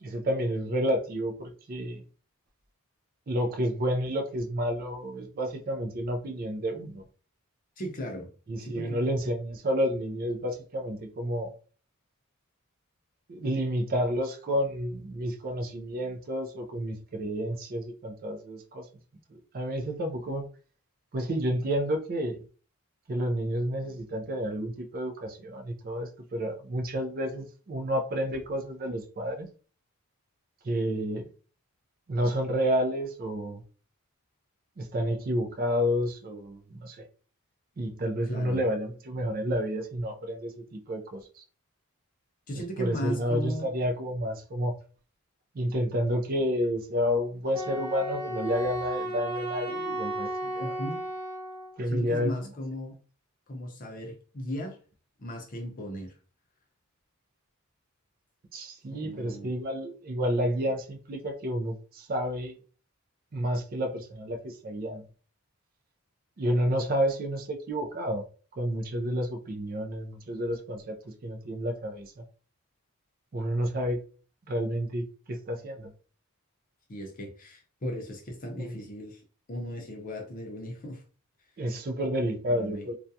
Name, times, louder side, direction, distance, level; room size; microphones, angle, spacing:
voice 1, 0.0-2.0 3.3-7.0 8.5-11.5 13.3-18.9 19.3-20.4 21.1-22.4 23.1-29.5 30.6-31.3 32.1-33.6 34.8-37.0 37.8-41.4 42.5-44.7 45.5-50.8 51.8-52.6 58.5-62.6 63.3-65.0 66.4-68.2 68.6-72.2 73.3-74.0 74.5-75.9 78.6-78.8 81.6-82.9, equal, 40° right, 0.4 m, -30 dB
voice 2, 7.8-8.3 8.6-9.0 38.3-38.6 42.5-43.7 50.6-51.0 51.9-53.0 53.5-54.8 55.2-56.1 58.9-59.5 76.9-79.2 79.5-81.0 82.1-82.9, equal, 40° left, 0.6 m, -37 dB
Wind instrument woodwind instrument, 47.5-51.8, right 1 dB, 5° right, 0.6 m, -34 dB
2.3 x 2.1 x 2.7 m
head